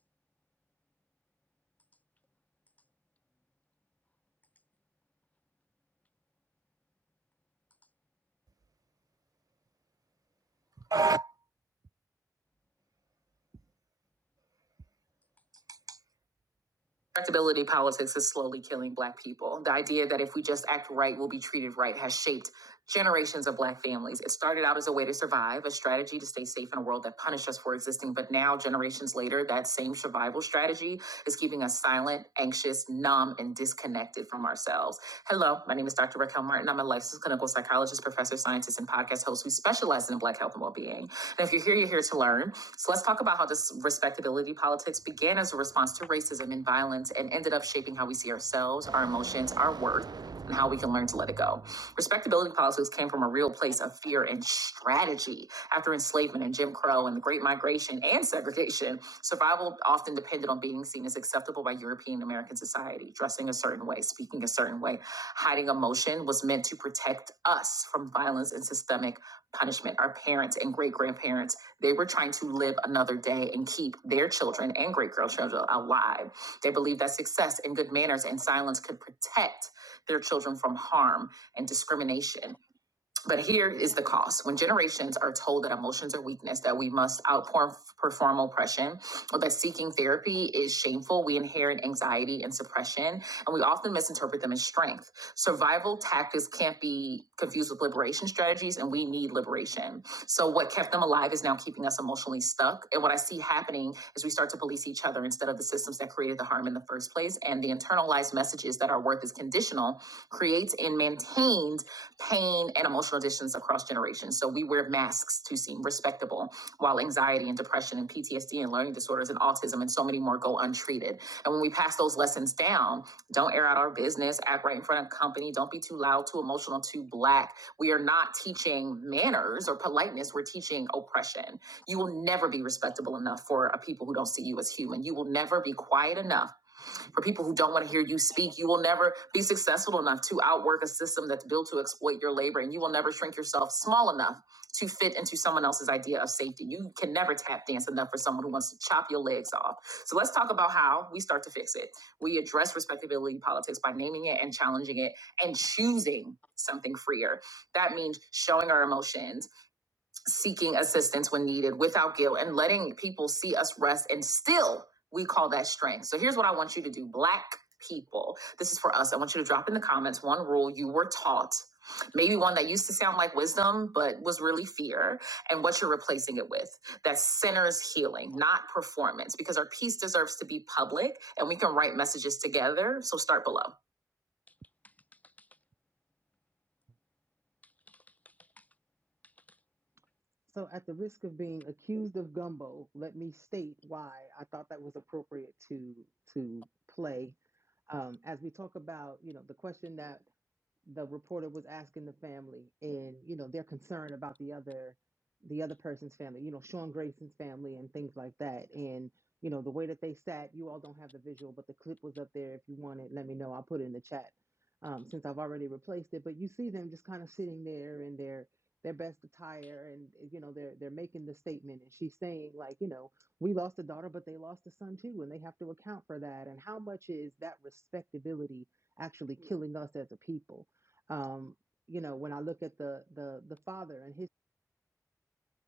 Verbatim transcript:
Respectability politics is slowly killing Black people. The idea that if we just act right, we'll be treated right has shaped generations of Black families. It started out as a way to survive, a strategy to stay safe in a world that punished us for existing. But now, generations later, that same survival strategy is keeping us silent, anxious, numb, and disconnected from ourselves. Hello, my name is Doctor Raquel Martin. I'm a licensed clinical psychologist, professor, scientist, and podcast host who specializes in Black health and well-being. And if you're here, you're here to learn. So let's talk about how this respectability politics began as a response to racism and violence and ended up shaping how we see ourselves, our emotions, our worth, and how we can learn to let it go. Respectability politics came from a real place of fear and strategy. After enslavement and Jim Crow and the Great Migration and segregation, survival often depended on being seen as acceptable by European American society. Dressing a certain way, speaking a certain way, hiding emotion was meant to protect us from violence and systemic punishment. Our parents and great-grandparents, they were trying to live another day and keep their children and great-grandchildren alive. They believed that success and good manners and silence could protect their children from harm and discrimination. But here is the cost. When generations are told that emotions are weakness, that we must outperform oppression, or that seeking therapy is shameful, we inherit anxiety and suppression, and we often misinterpret them as strength. Survival tactics can't be confused with liberation strategies, and we need liberation. So what kept them alive is now keeping us emotionally stuck. And what I see happening is we start to police each other instead of the systems that created the harm in the first place. And the internalized messages that our worth is conditional creates and maintains pain and emotional distance across generations. So we wear masks to seem respectable, while anxiety and depression and P T S D and learning disorders and autism and so many more go untreated. And when we pass those lessons down, don't air out our business, act right in front of company, don't be too loud, too emotional, too Black. We are not teaching manners or politeness, we're teaching oppression. You will never be respectable enough for a people who don't see you as human. You will never be quiet enough for people who don't want to hear you speak. You will never be successful enough to outwork a system that's built to exploit your labor. And you will never shrink yourself small enough to fit into someone else's idea of safety. You can never tap dance enough for someone who wants to chop your legs off. So let's talk about how we start to fix it. We address respectability politics by naming it and challenging it and choosing something freer. That means showing our emotions, seeking assistance when needed without guilt, and letting people see us rest, and still we call that strength. So here's what I want you to do, Black people. This is for us. I want you to drop in the comments one rule you were taught, maybe one that used to sound like wisdom, but was really fear, and what you're replacing it with. That centers healing, not performance, because our peace deserves to be public and we can write messages together. So start below. So at the risk of being accused of gumbo, let me state why I thought that was appropriate to to play. Um, as we talk about, you know, the question that the reporter was asking the family, and, you know, their concern about the other the other person's family, you know, Sean Grayson's family and things like that. And, you know, the way that they sat, you all don't have the visual, but the clip was up there. If you want it, let me know. I'll put it in the chat um, since I've already replaced it. But you see them just kind of sitting there in their their best attire, and, you know, they're they're making the statement, and she's saying, like, you know, we lost a daughter, but they lost a son too, and they have to account for that. And how much is that respectability actually killing us as a people? Um, you know, when I look at the the the father and his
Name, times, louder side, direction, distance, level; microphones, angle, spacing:
voice 1, 10.9-11.3 15.9-16.0 17.1-82.5 83.2-159.5 160.2-164.9 165.1-183.7, right 3 dB, 60° right, 1.4 m, -30 dB
sound 1, 45.0-52.0, right 5 dB, 80° right, 1.1 m, -45 dB
voice 2, 184.8-185.5 187.6-188.7 189.2-189.6 219.6-219.7, left 1 dB, 20° left, 7.0 m, -57 dB
voice 3, 190.5-197.3 197.9-200.2 200.9-204.9 205.4-209.1 209.4-214.3 214.8-218.5 218.8-223.1 223.4-228.6 229.0-230.6 231.1-231.5 231.9-234.3, right 2 dB, 40° right, 1.5 m, -42 dB
wide cardioid pair, 55°, 7 cm